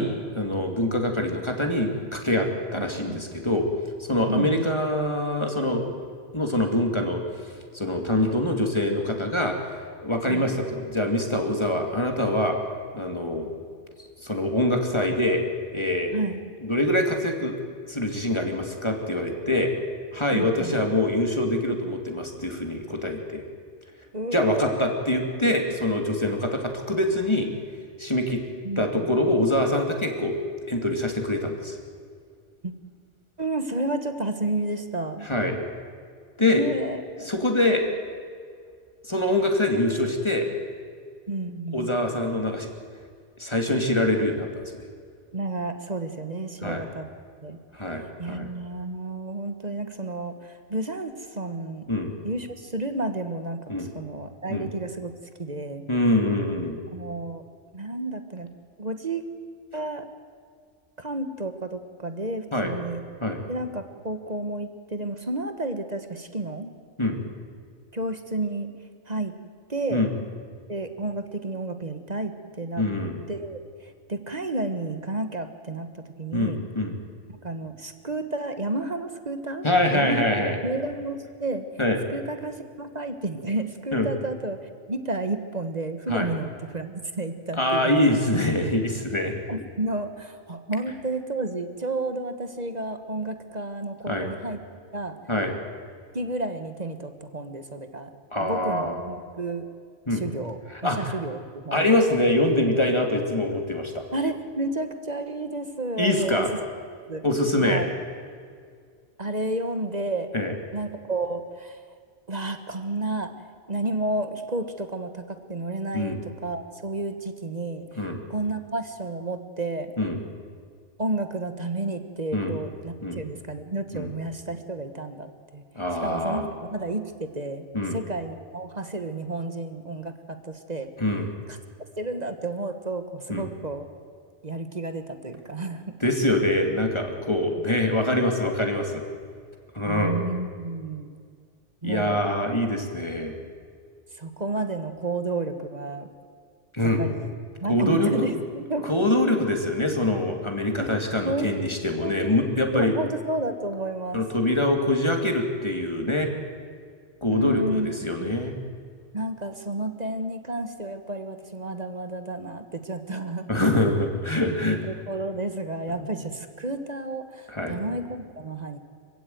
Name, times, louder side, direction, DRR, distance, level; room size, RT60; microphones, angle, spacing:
voice 1, 0.0-3.7 4.0-5.9 6.3-7.2 7.7-12.6 12.9-13.5 14.2-15.4 15.7-16.1 16.6-17.6 17.9-19.7 20.1-23.4 24.3-27.5 28.0-28.4 28.8-30.4 30.7-31.8 35.3-35.6 36.4-36.6 37.3-37.8 39.1-40.5 41.7-42.7 43.4-44.8 46.6-46.8 47.7-48.5 51.9-52.2 53.7-53.9 54.5-54.7 55.9-56.8 62.5-62.7 63.2-63.4 67.0-67.2 69.9-70.1 72.8-73.2 76.3-76.9 79.6-80.6 81.8-82.0 83.9-84.1 86.1-86.3 87.6-89.4 94.1-94.3 95.3-95.5 98.3-98.9 100.1-100.2 100.8-101.0 101.7-104.0 106.0-106.5 107.2-107.8 110.3-110.5 115.9-116.2 117.9-118.2 120.0-120.2 122.3-122.6 123.0-123.2 123.9-124.1 125.7-126.5 127.7-128.0 131.0-131.3 133.3-133.4 136.0-139.0 139.7-140.2 141.8-143.4 146.7-147.0 147.7-148.3 148.8-152.9 154.1-156.3 157.2-158.6 163.5-164.8 166.0-166.1 167.5-167.8, left 1 dB, 25° left, 3 dB, 2.6 m, -24 dB
voice 2, 2.8-3.3 4.3-4.7 10.3-10.5 16.1-16.4 20.3-20.8 24.1-24.9 28.6-29.1 32.6-32.7 33.4-35.3 36.4-37.3 41.3-42.2 45.3-47.1 47.4-47.9 48.2-51.9 52.2-55.8 56.9-57.4 57.7-58.5 58.8-59.3 59.7-60.1 61.0-63.0 63.5-66.7 67.9-68.7 69.1-69.4 69.7-70.0 70.7-72.9 73.3-76.6 77.4-79.7 79.9-80.2 80.6-81.7 82.1-88.2 89.5-94.6 94.9-95.2 96.1-98.1 98.4-99.7 100.1-102.0 104.1-106.4 107.1-107.2 107.6-107.9 109.2-110.3 110.7-111.8 112.3-119.9 121.0-125.6 126.0-126.4 126.7-127.6 127.9-130.9 131.5-131.6 132.0-133.9 134.4-136.0 139.9-141.1 141.8-142.2 144.1-146.1 146.8-147.3 147.6-149.0 150.8-150.9 151.2-151.6 152.0-152.5 152.7-154.2 157.3-157.9 158.2-158.3 159.1-163.4 164.7-168.8, right 2 dB, 35° right, 8 dB, 1.5 m, -31 dB
25.5 x 16.0 x 9.3 m, 2.1 s
omnidirectional pair, 1.2 m